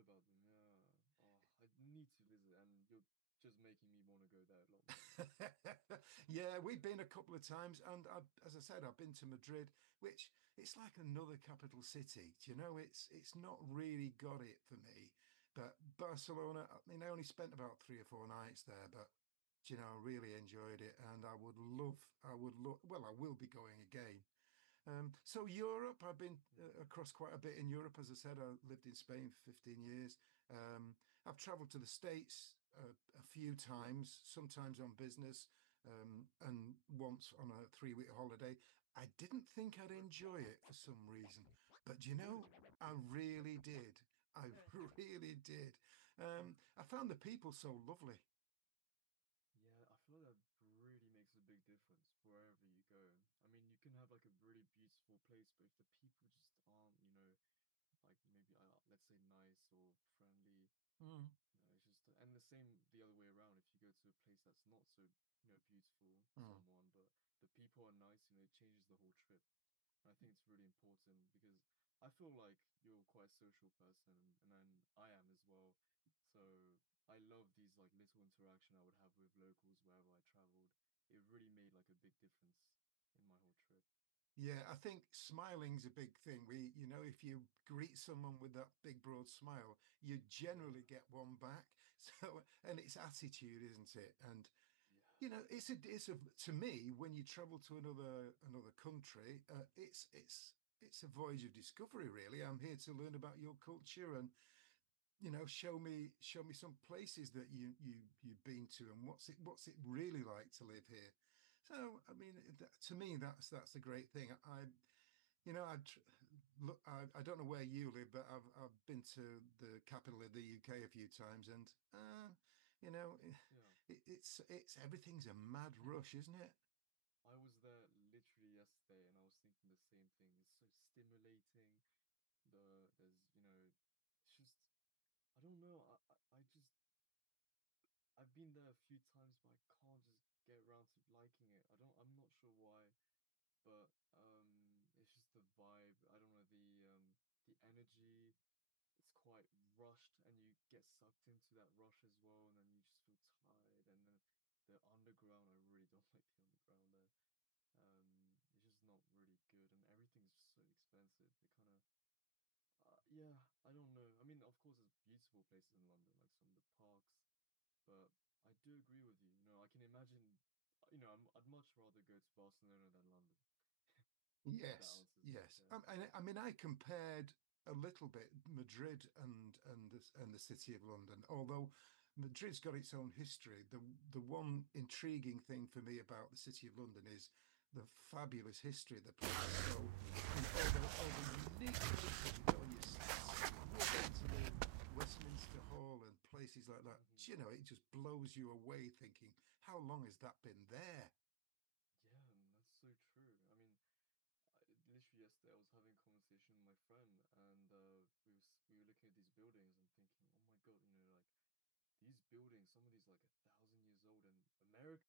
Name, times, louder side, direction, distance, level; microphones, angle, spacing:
voice 1, 0.0-3.1 3.4-5.2 6.2-6.4 6.7-7.0 26.5-26.9 33.7-33.9 42.1-42.6 46.4-46.5 49.5-57.4 58.0-60.7 61.5-65.1 65.4-69.4 70.0-75.8 76.2-76.8 77.1-80.7 81.1-82.8 83.1-83.8 90.5-90.8 94.9-95.3 95.5-95.7 123.5-123.8 125.8-126.0 127.2-132.0 132.4-133.8 134.2-134.7 135.3-136.7 138.2-142.9 143.6-147.2 147.4-148.4 149.0-154.2 154.7-157.1 157.7-161.8 162.8-167.2 167.9-168.1 168.4-170.4 170.8-173.4 173.9-174.0 174.6-175.8 189.9-190.6 196.9-197.3 202.0-203.9 204.5-211.2 212.0-215.0, right 4 dB, 30° right, 3.1 m, -70 dB
voice 2, 4.9-19.1 19.6-42.4 42.8-44.0 44.3-48.2 61.0-61.4 66.4-66.6 84.4-94.9 95.2-100.5 100.8-104.8 105.2-123.5 123.9-126.5 174.5-177.4 177.7-201.1, right 14 dB, 75° right, 2.1 m, -53 dB
Scratching (performance technique), 39.9-41.8 42.2-43.8 44.5-45.2, left 5 dB, 70° left, 10.0 m, -67 dB
sound 1, 189.2-195.8, right 21 dB, 90° right, 3.3 m, -45 dB
omnidirectional pair, 5.6 m